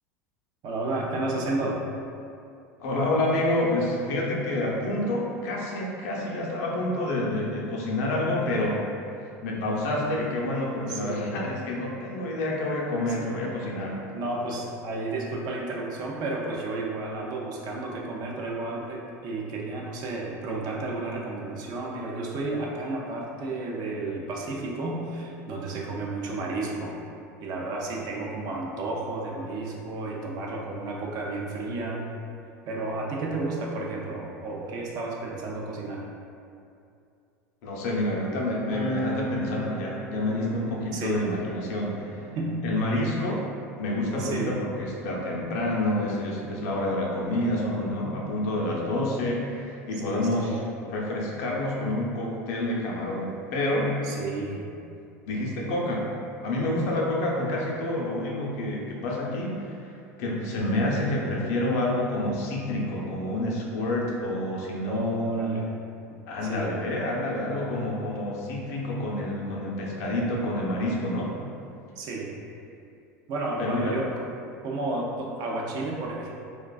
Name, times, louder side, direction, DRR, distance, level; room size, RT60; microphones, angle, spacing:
voice 1, 0.6-1.8 10.9-11.2 13.1-13.3 14.1-27.0 27.4-32.1 32.7-36.0 40.9-41.2 42.4-42.6 44.2-44.6 50.0-50.7 54.0-54.7 64.8-65.7 66.1-66.7 72.0-72.3 73.3-74.1 74.6-76.3, right 2 dB, 50° right, -2 dB, 0.4 m, -32 dB
voice 2, 2.8-8.8 9.4-13.9 37.6-42.3 42.6-43.4 43.8-50.6 50.8-53.9 55.3-56.0 56.4-59.8 60.2-65.5 66.2-71.3 73.6-73.9, left 1 dB, 70° left, -3 dB, 0.5 m, -28 dB
sound 1, 38.7-45.6 46.6-48.4, equal, 5° left, 0.5 m, -39 dB
2.5 x 2.2 x 2.3 m, 2.6 s
hypercardioid pair, 85°, 9 cm